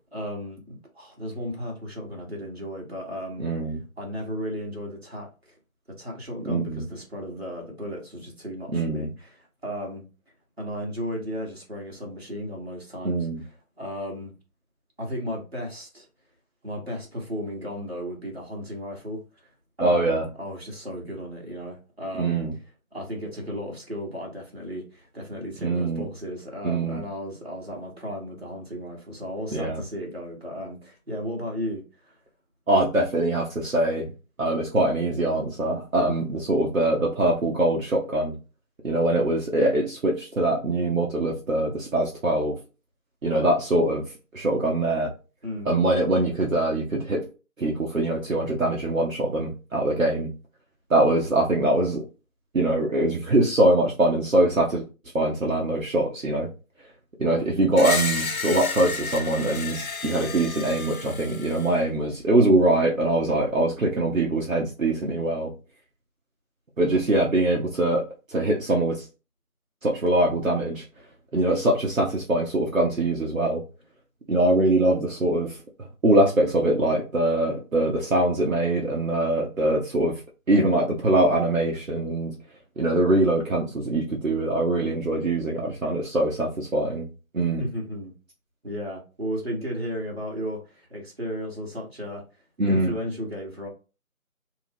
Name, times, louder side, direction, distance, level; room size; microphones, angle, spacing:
voice 1, 0.1-3.4 4.0-5.5 6.0-10.0 10.6-13.3 13.8-14.3 15.0-16.1 16.6-19.2 19.8-22.4 22.9-32.1 45.4-45.7 87.6-88.1 88.6-92.2 92.7-93.7, equal, 45° right, 1.2 m, -34 dB
voice 2, 3.4-3.8 6.5-6.8 8.7-9.1 13.0-13.4 19.8-20.3 22.2-22.5 25.6-26.0 26.6-27.0 29.5-29.8 32.7-34.1 34.4-38.4 38.8-42.6 43.2-45.1 45.7-47.2 47.6-50.3 50.9-52.0 52.5-54.8 55.1-56.5 57.2-65.5 66.8-68.0 68.3-69.0 69.8-70.8 71.3-73.6 74.3-75.6 76.0-80.2 80.5-82.3 82.8-87.1 87.3-87.6 92.6-92.9, right 1 dB, 65° right, 0.9 m, -23 dB
Screech, 57.8-61.8, left 4 dB, 70° left, 0.7 m, -31 dB
2.7 x 2.4 x 3.4 m
figure-of-eight pair, 180°, 44 cm